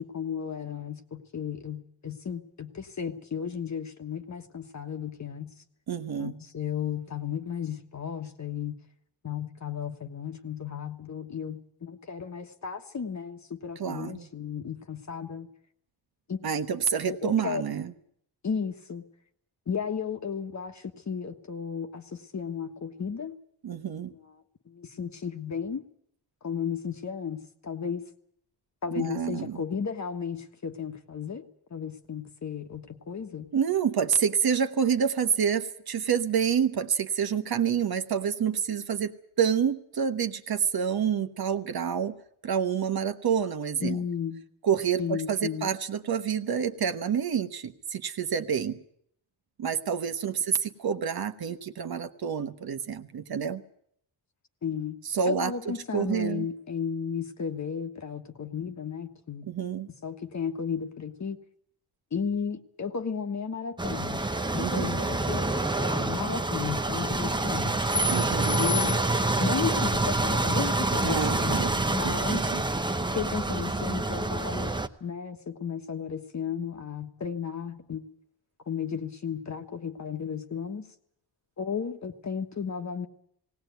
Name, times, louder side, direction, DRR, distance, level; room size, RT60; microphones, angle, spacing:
voice 1, 0.0-5.5 6.2-8.8 9.2-15.5 16.3-16.6 17.1-17.7 18.4-19.0 19.7-23.4 24.1-24.3 24.7-25.8 26.4-28.0 28.8-31.4 31.7-33.5 43.8-44.4 45.0-45.7 54.6-55.0 55.2-59.5 60.0-61.4 62.1-67.8 68.6-69.0 69.4-72.4 73.1-78.1 78.7-80.9 81.6-83.1, left 6 dB, 40° left, 7 dB, 1.4 m, -34 dB
voice 2, 5.9-6.4 13.8-14.3 16.4-17.9 23.6-24.1 29.0-29.6 33.5-42.2 42.4-44.0 44.6-48.8 49.6-53.6 55.1-55.5 55.9-56.5 59.5-59.9 64.6-64.9 68.1-68.6 71.0-72.6, right 7 dB, 55° right, 8 dB, 1.2 m, -28 dB
sound 1, 63.8-74.9, right 2 dB, 10° right, 0.8 m, -27 dB
18.0 x 18.0 x 9.3 m, 0.69 s
wide cardioid pair, 130°, 45 cm